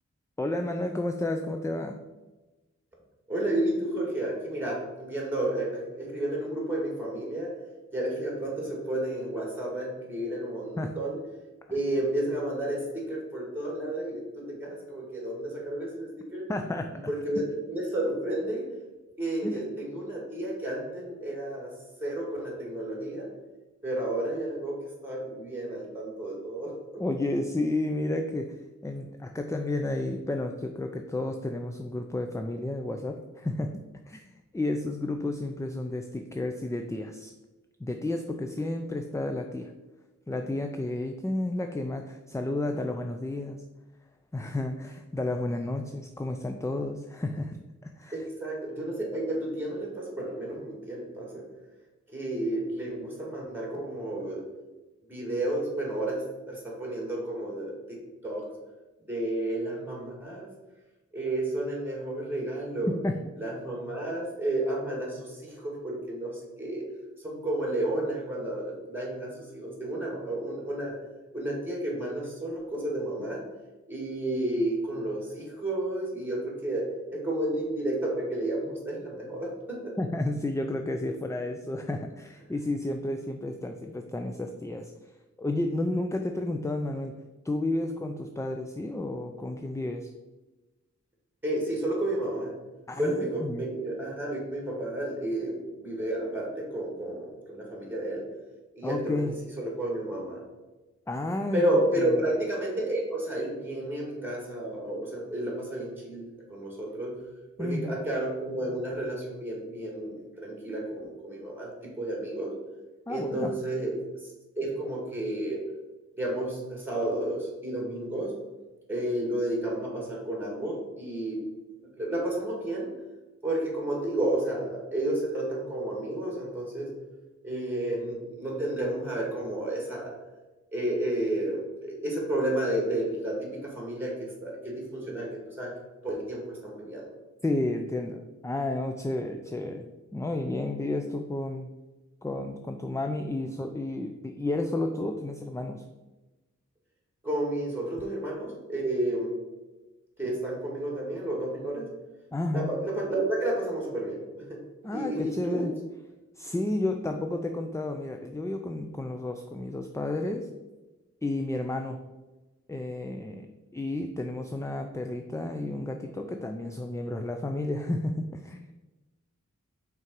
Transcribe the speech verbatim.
Hola Manuel, ¿cómo estás? ¿Cómo te va? Hola, bien, ¿y tú, Jorge? Aquí, mira, viendo, eh, eh, escribiendo en un grupo de mi familia, ya ves que de pronto se ponen en WhatsApp a escribir el montón y empiezan a mandar stickers por todos lados y tú te quedas así como que, ¿de dónde sacaron esos stickers? Porque me, me sorprende que eh, tengo una tía que antes era cero con la tecnología, pero ahora ya le veo que está bien al tanto de todo. Oye, sí, mira que en- acá también hay, bueno, yo creo que todos tenemos un grupo de familia de WhatsApp y esos grupos siempre son de stickers y de tías. De tías porque siempre está la tía. La tía que ella es la que más saluda, da los buenos días, da las buenas noches, ¿cómo están todos? Exacto, yo no sé, a, a tu tía no le pasa, bueno, al menos a mi tía le pasa, que le gusta mandar como videos, bueno, ahora se está poniendo como de TikToks de las mamás, eh, son el mejor regalo. Las mamás eh, aman a sus hijos porque no sé qué, son como leonas cuando dañan a sus hijos. Tengo una, un- una, una tía que manda solo cosas de mamá y con los hijos, y yo creo que es como una indirecta para que le digamos, usted es la mejor. Sí, yo creo que sí fuera eso. Y sí, siempre, siempre están, siempre están esas tías. Oye, no, nunca te he preguntado, Manuel, ¿tú vives con tus padres, sí? ¿O con quién vives? Eh, sí, solo con mi mamá. Bueno, mi, pa- mi, Ah, ajá, mi, mi papá eh, vive aparte con, con, con la familia de él y ok. actualmente sí, solo con mi mamá. Ah, Pero, pero entiendo. prácticamente, eh, o sea, él viene a mi casa, o, o sea, él la pasa bien chill con nosotros, porque ha Mm. quedado como en una relación bien, bien tranquila con, con mi mamá, tipo de amigos. Ah, bueno. Entonces, es, es como que, digamos, sábados y domingos eh, lo dedicamos a pasar con ambos y la la pasamos bien, porque como te digo, o sea, ellos se tratan como amigos, entonces eh, no tendremos a ver como esa eh, eh, ese problema de, de la típica familia que, está, que es disfuncional, que tú sabes que todo el tiempo están peleando. Sí, entiendo. Ah, no, chévere, chévere. ¿No? Y bien, vives tú con, con, con tu mami y, so- y, y eres solo tú o tienes hermanos? Con mis otros dos hermanos, eh, que están conmigo también, los dos menores, la, pa- Ajá. la pa- la verdad que la pasamos súper bien. Ah, qué ¿Y, y tú? chévere. Sí, yo tampoco te he contado. Mira, yo vivo con, con los dos, con mis dos padres y mi hermano. Eh, y tenemos una perrita y un gatito que también son miembros de la familia.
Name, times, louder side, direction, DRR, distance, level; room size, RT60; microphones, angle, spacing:
voice 1, 0.4-2.0 10.8-10.9 16.5-16.9 19.4-19.6 27.0-33.7 34.1-34.2 34.5-37.3 37.8-39.7 40.3-43.6 44.3-48.2 63.0-63.2 80.0-84.9 85.4-87.1 87.4-90.1 92.9-93.1 93.4-93.7 98.8-99.3 101.1-101.6 102.0-102.2 107.6-108.0 113.1-113.6 137.4-141.7 142.2-145.8 152.3-152.7 154.8-155.7 156.4-160.5 161.2-162.0 162.7-163.5 163.7-168.7, left 2 dB, 10° left, 5 dB, 0.4 m, -31 dB
voice 2, 3.3-7.5 7.9-11.2 11.7-16.5 17.1-18.7 19.2-21.7 22.0-23.3 23.8-24.7 25.0-27.0 48.1-51.4 52.1-54.4 55.1-58.0 58.2-58.4 59.0-60.5 61.1-62.9 63.4-66.8 67.2-71.0 71.3-73.4 73.9-79.9 91.4-92.5 93.0-98.2 98.7-99.2 99.6-100.4 101.5-107.1 107.6-112.5 113.1-114.0 114.2-114.3 114.6-115.6 116.2-118.3 118.9-121.4 122.0-122.9 123.4-126.9 127.4-130.1 130.7-135.3 135.6-135.7 136.0-137.1 147.2-149.3 150.2-151.9 152.5-154.6 154.9-155.7, right 1 dB, 5° right, -2 dB, 1.7 m, -31 dB
5.9 x 3.7 x 4.5 m, 1.1 s
wide cardioid pair, 90°, 29 cm